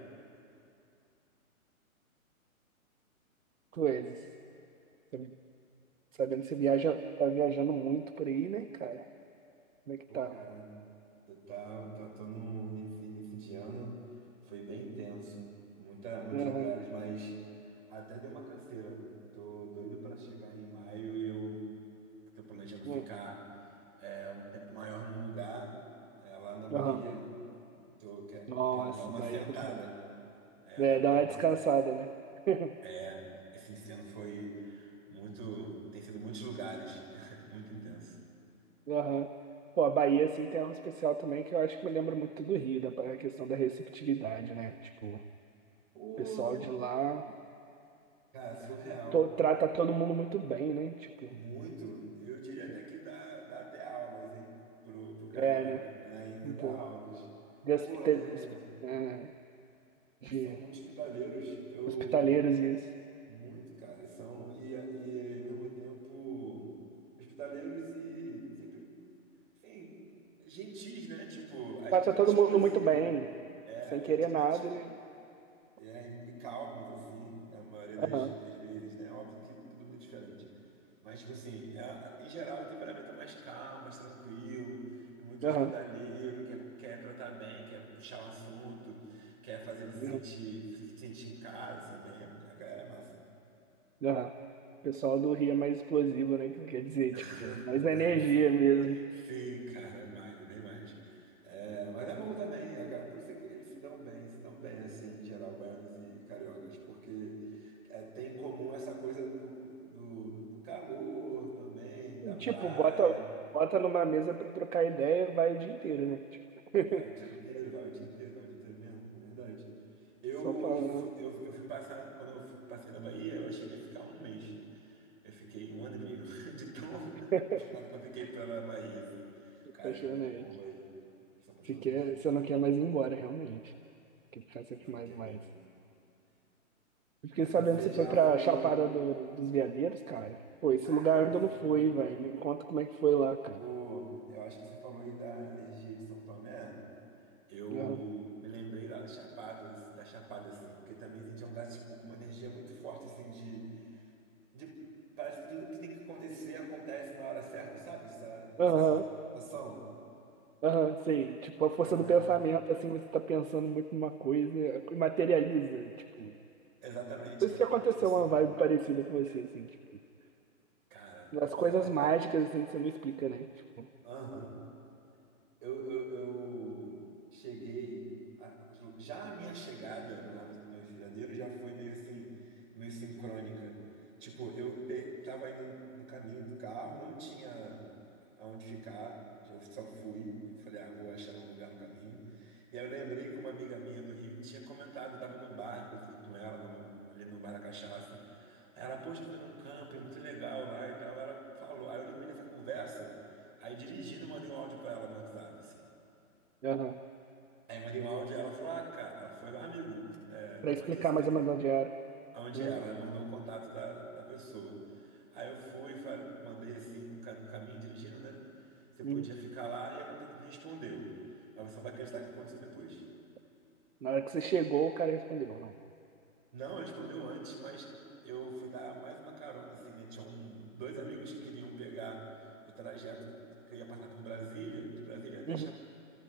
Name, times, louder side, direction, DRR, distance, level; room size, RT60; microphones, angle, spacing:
voice 1, 3.7-4.2 5.1-5.3 6.2-9.0 9.9-10.4 16.3-16.7 22.8-23.0 26.7-27.0 28.5-29.5 30.8-32.1 32.5-32.7 38.9-39.3 39.8-45.2 46.2-47.3 49.1-51.4 55.3-55.8 56.4-56.8 57.6-58.3 58.8-59.3 60.2-60.6 62.1-62.9 71.9-73.3 73.9-74.9 78.0-78.3 85.4-85.7 90.0-90.2 94.0-94.3 94.8-99.0 112.2-113.2 113.5-116.4 116.7-117.0 120.4-121.1 127.3-127.6 129.8-130.4 131.6-133.7 134.3-135.4 137.2-143.6 147.7-148.0 158.6-159.1 160.6-166.3 167.4-169.7 171.3-173.5 173.8-173.9 206.6-207.0 210.6-211.9 212.5-212.8 219.0-219.3 224.0-225.7 235.5-235.7, right 7 dB, 65° right, 9 dB, 1.2 m, -30 dB
voice 2, 10.1-10.7 11.3-14.0 14.4-17.3 17.9-19.0 19.3-21.6 22.4-23.4 24.0-25.8 26.2-27.3 27.8-30.0 30.6-31.3 32.8-38.2 45.9-46.6 48.3-49.2 51.3-54.5 54.8-57.3 57.8-58.6 60.2-62.2 63.3-66.7 67.2-68.9 69.6-69.9 70.4-73.0 73.7-74.8 75.8-80.4 81.0-93.1 97.1-98.1 99.3-113.2 116.9-119.7 120.2-130.9 131.5-131.9 134.8-135.5 137.3-138.7 140.8-141.3 141.6-141.9 143.6-146.8 147.5-154.0 154.5-154.8 155.2-158.7 159.4-159.8 161.8-162.2 166.8-167.7 168.0-168.3 170.9-171.9 174.0-174.6 175.6-177.1 177.3-178.1 178.4-183.8 184.2-187.9 188.4-205.8 207.7-211.3 212.3-218.4 219.0-223.0 226.5-227.9 228.2-233.4 233.7-235.8, right 4 dB, 35° right, 1 dB, 6.6 m, -43 dB
30.0 x 30.0 x 5.2 m, 2.6 s
hypercardioid pair, 150°, 43 cm